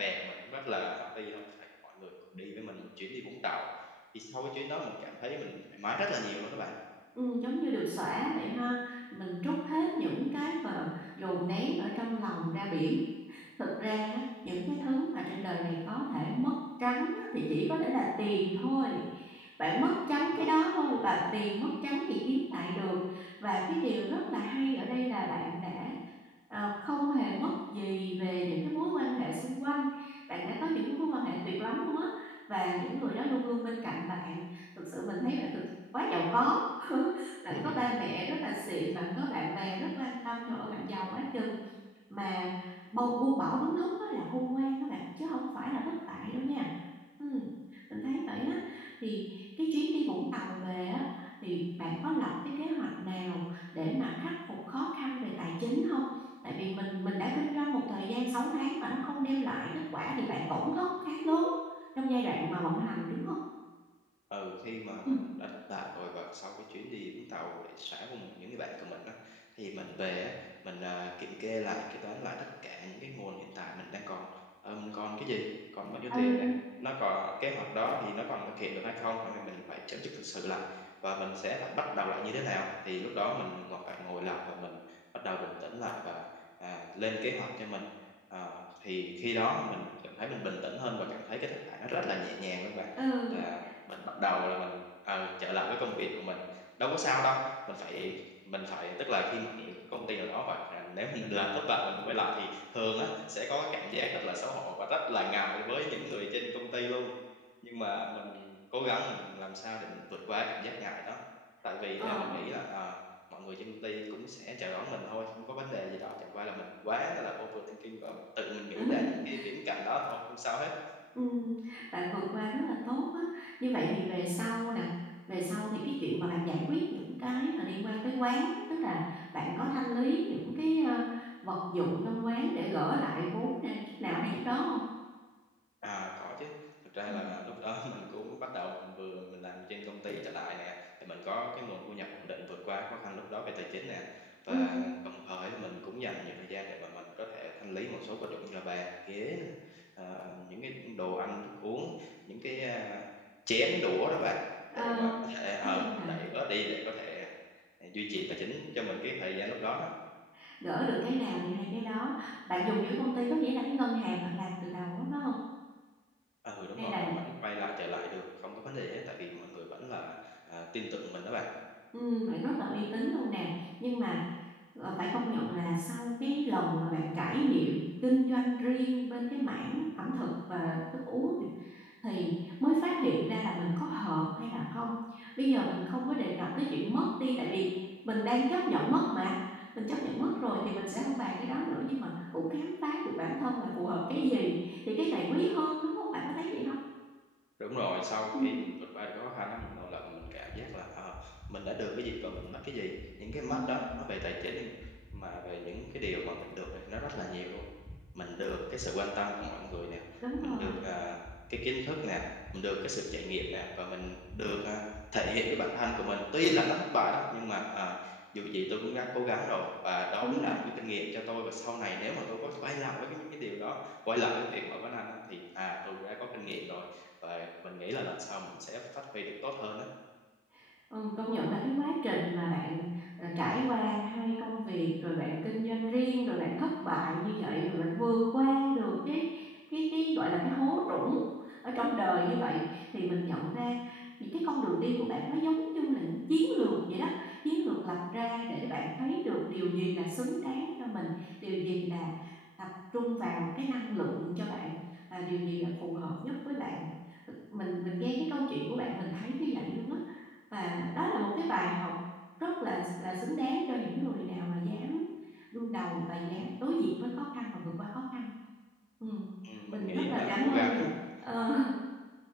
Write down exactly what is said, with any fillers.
Bè mình rất là happy hông? Phải mọi người cùng đi với mình một chuyến đi Vũng Tàu, thì sau cái chuyến đó mình cảm thấy mình thoải mái rất là nhiều luôn đó bạn. Ừm, giống như được xõa vậy ha, mình trút hết những cái mà dồn nén ở trong lòng ra biển. Thực ra á, những cái thứ mà trên đời này có thể mất trắng á thì chỉ có thể là tiền thôi. Bạn mất trắng cái đó thôi và tiền mất trắng thì kiếm lại được. Và cái điều rất là hay ở đây là bạn đã, ờ, không hề mất gì về những cái mối quan hệ xung quanh. Bạn đã có những cái mối quan hệ tuyệt lắm luôn á, và những người đó luôn luôn bên cạnh bạn. Thực sự mình thấy bạn thực quá giàu có, bạn có ba mẹ rất là xịn, bạn có bạn bè rất quan tâm, trời ơi, bạn giàu quá chừng. Mà bông buông bỏ đúng lúc á là khôn ngoan á bạn, chứ hông phải là thất bại đâu nha. Ừm, mình thấy vậy á. Thì cái chuyến đi Vũng Tàu về á, thì bạn có lập cái kế hoạch nào để mà khắc phục khó khăn về tài chính hông? Tại vì mình mình đã kinh doanh một thời gian sáu tháng mà nó không đem lại kết quả thì bạn tổn thất khá lớn trong giai đoạn mà vận hành, đúng hông? Ừ, khi mà mình Ừm. đã thất bại rồi và sau cái chuyến đi Vũng Tàu để xõa cùng những người bạn của mình á, thì mình về á, mình, à, kiểm kê lại, kế toán lại tất cả những cái nguồn hiện tại mình đang còn, ờ, mình còn cái gì, còn bao nhiêu tiền nè, Ừ. nó còn kế hoạch đó thì nó còn thực hiện được hay không, hoặc là mình phải chấm dứt thực sự lại, và mình sẽ phải bắt đầu lại như thế nào. Thì lúc đó mình ngồi phải ngồi lại và mình bắt đầu bình tĩnh lại và, à, lên kế hoạch cho mình. Ờ, thì khi đó mình cảm thấy mình bình tĩnh hơn và cảm thấy cái thất bại nó rất là nhẹ nhàng luôn bạn. Ừ. Và mình bắt đầu là mình, ờ, trở lại với công việc của mình, đâu có sao đâu, mình phải mình phải tức là khi mà nghỉ công ty nào đó và, à, nếu mình làm thất bại mình quay lại thì thường á sẽ có cái cảm giác rất là xấu hổ và rất là ngại với những người trên công ty luôn. Nhưng mà mình cố gắng mình làm sao để mình vượt qua cảm giác ngại đó. Tại vì theo mình Ờ. nghĩ là, ờ, mọi người trên công ty cũng sẽ chào đón mình thôi, không có vấn đề gì đâu, chẳng qua là mình quá là overthinking và tự mình nghĩ ra những cái viễn cảnh đó thôi, không sao hết. Ừm, bạn vượt qua rất là tốt á. Như vậy thì về sau nè, về sau thì cái chuyện mà bạn giải quyết những cái mà liên quan tới quán, tức là bạn có thanh lý những cái, ơ, vật dụng trong quán để gỡ lại vốn nè, cách nào hay đó hông? À, có chứ. Thực ra Ừm. là lúc đó mình cũng bắt đầu mình vừa mình làm trên công ty trở lại nè, thì mình có cái nguồn thu nhập ổn định vượt qua khó khăn lúc đó về tài chính nè. Và Ừm. đồng thời á mình cũng dành nhiều thời gian để mà mình có thể thanh lý một số vật dụng như là bàn, ghế nè, ờ, những cái đồ ăn thức uống, những cái, a, chén đũa đó bạn, để mà Ờ, có thể, hay ờ, mà. đẩy bớt đi để có thể, à, duy trì tài chính cho mình cái thời gian lúc đó đó. Gỡ được cái nào thì hay cái đó. Bạn dùng giữa công ty có nghĩa là cái ngân hàng bạn làm từ đầu á, phải hông? Ừ, đúng Hay rồi, mình là vẫn quay lại trở lại được, không có vấn đề hết, tại vì mọi người vẫn là, à, tin tưởng mình đó bạn. Ừm, bạn rất là uy tín luôn nè. Nhưng mà, ờ, phải công nhận là sau cái lần mà bạn trải nghiệm kinh doanh riêng bên cái mảng ẩm thực và thức uống nè, thì mới phát hiện ra là mình có hợp hay là không. Bây giờ mình không có đề cập tới chuyện mất đi, tại vì mình đang chấp nhận mất mà, mình chấp nhận mất rồi thì mình sẽ hông bàn cái đó nữa, nhưng mà cũng khám phá được bản thân là phù hợp cái gì, thì cái này quý hơn, đúng hông? Bạn có thấy vậy hông? Đúng rồi, sau khi Ừm. mình vượt qua được khó khăn á, mình ngồi lại mình cảm giác là, ờ, mình đã được cái gì và mình mất cái gì. Những cái mất đó Ừm. nó về tài chính, mà về những cái điều mà mình được thì nó rất là nhiều luôn. Mình được cái sự quan tâm của mọi người nè, Đúng mình được, rồi. à, cái kiến thức nè, mình được cái sự trải nghiệm nè, và mình được, à, thể hiện cái bản thân của mình. Tuy là nó thất bại đó, nhưng mà, à, dù gì tôi cũng đã cố gắng rồi, và đó cũng Đúng là một rồi. cái kinh nghiệm cho tôi. Và sau này nếu mà tôi có quay lại với cái những cái điều đó, quay lại cái việc mở quán ăn á, thì, à, tôi đã có kinh nghiệm rồi, và mình nghĩ là lần sau mình sẽ phát huy được tốt hơn á. Ừm, công nhận là cái quá trình mà bạn, ờ, trải qua hai công việc, rồi bạn kinh doanh riêng, rồi bạn thất bại như vậy, rồi bạn vượt qua được cái cái cái, gọi là, cái hố trũng ở trong đời như vậy, thì mình nhận ra những cái con đường đi của bạn nó giống như là những chiến lược vậy đó. Chiến lược lập ra để bạn thấy được điều gì là xứng đáng cho mình, điều gì là tập trung vào cái năng lượng cho bạn, và điều gì là phù hợp nhất với bạn. Ừm, mình mình nghe cái câu chuyện của bạn mình thấy như vậy luôn á, và đó là một cái bài học rất là x là xứng đáng cho những người nào mà dám đương đầu và dám đối diện với khó khăn và vượt qua khó khăn. Ừm, Ừm, mình mình nghĩ rất là là cảm cố ơn gắng á. ờ.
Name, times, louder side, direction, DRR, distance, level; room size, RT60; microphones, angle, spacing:
voice 1, 0.0-3.7 4.1-6.7 20.3-20.5 37.5-37.8 64.3-74.3 74.6-75.5 75.7-76.5 76.8-86.3 86.6-87.8 88.3-93.0 93.3-107.1 107.6-111.2 111.6-113.0 113.3-120.7 135.8-136.5 136.9-153.0 153.5-154.4 154.7-157.4 157.8-159.9 166.4-171.5 197.6-202.9 203.2-207.6 208.1-211.2 211.5-212.2 212.5-214.8 215.1-229.9 269.4-270.9, left 2 dB, 40° left, 1 dB, 1.3 m, -37 dB
voice 2, 7.2-13.0 13.3-26.0 26.5-35.6 35.9-41.5 42.1-46.7 47.2-47.5 47.9-56.1 56.4-61.5 62.0-63.4 65.0-65.3 76.1-76.5 93.0-93.7 112.0-112.4 118.7-119.2 121.2-124.9 125.3-134.8 137.1-137.3 144.5-144.9 154.7-155.2 155.8-156.2 160.3-165.4 166.8-167.1 171.9-173.5 173.8-196.8 198.3-198.7 203.5-203.9 210.2-210.8 220.2-220.6 230.5-254.7 255.1-261.9 262.4-265.1 265.3-268.3 269.0-269.3 269.7-270.9 271.2-271.8, right 1 dB, 10° right, -11 dB, 2.7 m, -33 dB
sound 1, 199.6-199.7 200.2-200.6 201.1-201.5 202.0-202.4 203.0-203.4 203.9-204.3 204.8-205.2 205.7-206.1 206.6-207.1 207.6-208.0 208.5-208.9 209.4-209.8 210.3-210.7 211.2-211.6 212.2-212.6 213.1-213.5 214.0-214.4 214.9-215.3 215.8-215.9, equal, 15° left, 1.6 m, -46 dB
15.0 x 6.4 x 5.7 m, 1.3 s
head